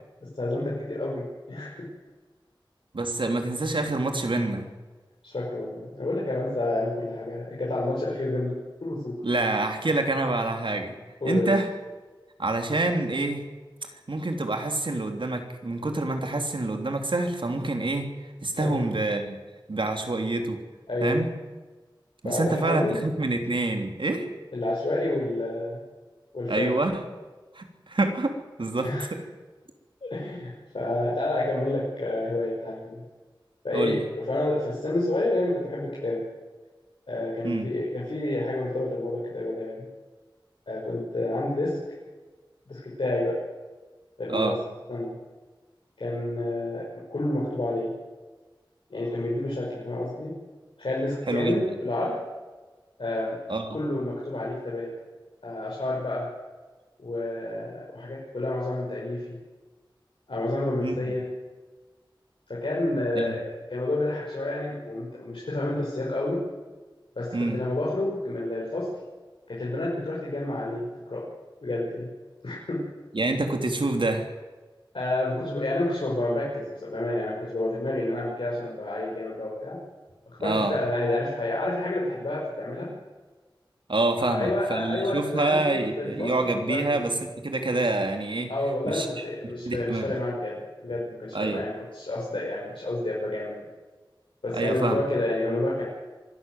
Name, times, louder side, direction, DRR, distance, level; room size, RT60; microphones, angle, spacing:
voice 1, 0.2-1.9 5.2-9.2 11.2-11.5 18.6-18.8 20.9-21.2 22.2-23.0 24.5-25.8 26.3-26.9 28.8-29.1 30.0-33.0 33.6-36.3 37.1-39.8 40.7-41.8 42.7-43.4 44.2-44.6 44.9-45.2 46.0-47.9 48.9-50.4 50.8-52.2 53.0-53.4 53.7-54.9 55.4-56.3 57.0-59.4 60.3-61.3 62.5-66.4 67.2-68.9 69.5-71.3 71.6-72.1 72.4-72.9 74.9-79.8 80.4-82.9 84.2-86.3 86.6-87.0 88.5-93.7 94.4-95.8, left 1 dB, 85° left, -5 dB, 6.0 m, -29 dB
voice 2, 2.9-4.7 9.2-10.9 11.2-11.7 12.4-13.5 14.1-18.1 18.4-19.4 19.7-20.6 21.0-21.3 22.2-24.3 26.5-27.0 27.5-28.9 33.7-34.0 37.4-37.7 44.3-44.6 51.3-51.6 53.5-53.8 60.8-61.0 63.2-63.3 67.3-67.7 73.1-74.3 80.4-80.8 83.9-88.5 88.8-90.0 91.3-91.6 94.5-95.0, right 2 dB, 70° right, 4 dB, 3.3 m, -27 dB
24.5 x 13.0 x 9.4 m, 1.3 s
wide cardioid pair, 60°, 9 cm